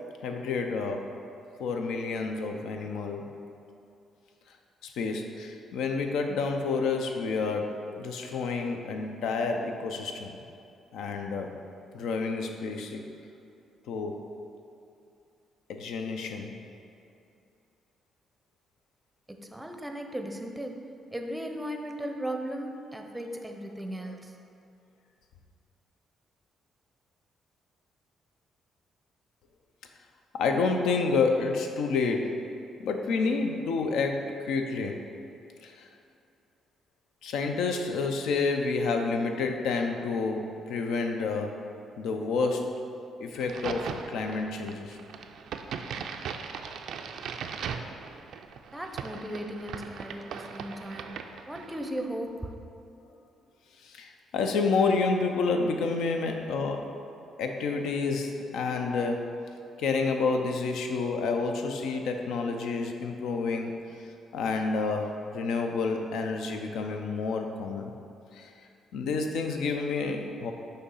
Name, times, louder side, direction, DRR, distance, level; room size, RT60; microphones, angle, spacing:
voice 1, 0.2-1.1 1.6-3.3 4.8-10.4 10.9-11.5 11.9-13.0 13.9-14.2 15.7-16.5 30.3-32.4 32.8-35.0 35.6-35.9 37.2-41.6 42.0-42.8 43.2-45.0 53.8-56.9 57.4-59.4 59.8-63.8 64.3-67.9 68.3-68.5 68.9-70.5, left 4 dB, 85° left, 4 dB, 0.5 m, -29 dB
voice 2, 19.3-20.8 21.1-24.4 48.7-51.1 51.5-52.5, right 1 dB, 5° right, 4 dB, 0.5 m, -36 dB
Crack, 43.4-52.0, right 6 dB, 75° right, 0.3 m, -39 dB
6.6 x 2.7 x 5.5 m, 2.6 s
cardioid pair, 90°, 0 cm